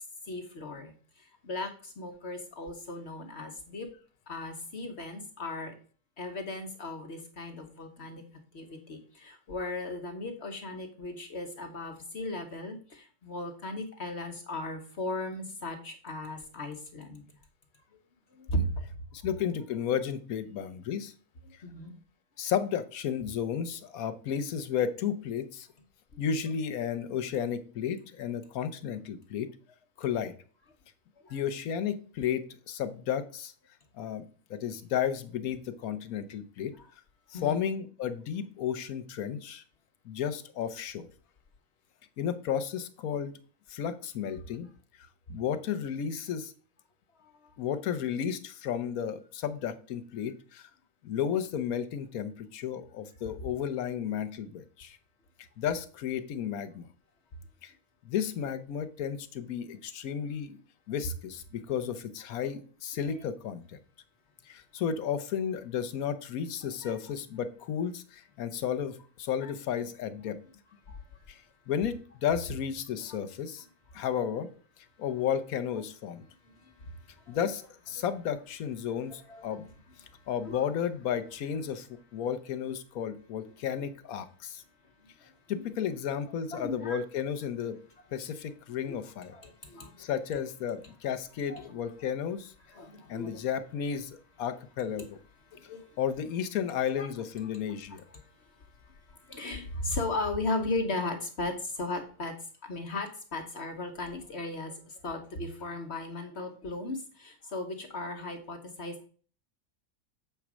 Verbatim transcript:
seafloor. Black smokers, also known as deep uh, sea vents, are evidence of this kind of volcanic activity. Where the mid-oceanic ridge is above sea level, volcanic islands are formed such as Iceland. Let's look into convergent plate boundaries. Subduction zones are places where two plates, usually an oceanic plate and a continental plate, collide. The oceanic plate subducts, uh, that is, dives beneath the continental plate, forming a deep ocean trench just offshore. In a process called flux melting, water releases water released from the subducting plate lowers the melting temperature of the overlying mantle wedge, thus creating magma. This magma tends to be extremely viscous because of its high silica content. So it often does not reach the surface but cools and solid- solidifies at depth. When it does reach the surface, however, a volcano is formed. Thus, subduction zones are, are bordered by chains of volcanoes called volcanic arcs. Typical examples are the volcanoes in the Pacific Ring of Fire, such as the Cascade volcanoes and the Japanese archipelago, or the eastern islands of Indonesia. So uh, we have here the hotspots. So hotspots, I mean hotspots are volcanic areas thought to be formed by mantle plumes, so which are hypothesized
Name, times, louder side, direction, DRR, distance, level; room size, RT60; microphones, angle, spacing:
voice 1, 0.2-3.9 4.3-5.7 6.2-8.2 8.5-17.3 18.3-18.9 21.6-21.9 31.2-31.4 37.3-37.6 47.2-47.5 63.1-63.2 66.6-66.9 69.4-69.5 70.9-71.2 73.9-74.0 76.4-77.4 78.0-78.1 79.3-80.6 84.8-85.3 86.5-87.0 88.9-90.1 91.5-91.7 92.7-93.4 95.0-95.1 95.5-96.0 97.0-97.1 97.4-97.5 97.9-109.1, left 2 dB, 50° left, 5 dB, 1.2 m, -37 dB
voice 2, 19.1-21.1 22.4-25.7 26.2-29.5 30.0-30.3 31.3-33.5 34.0-36.7 37.3-39.6 40.0-41.1 42.2-43.3 43.7-44.7 45.3-46.5 47.6-50.7 51.0-55.0 55.6-56.9 57.6-57.7 58.0-60.6 60.9-63.8 64.5-70.4 71.3-73.6 73.9-74.5 75.0-76.2 77.3-79.7 80.3-84.6 85.5-87.8 88.1-89.3 90.0-92.5 93.1-95.2 96.0-98.0, left 8 dB, 75° left, 12 dB, 1.2 m, -33 dB
7.2 x 4.6 x 6.1 m, 0.42 s
omnidirectional pair, 1.5 m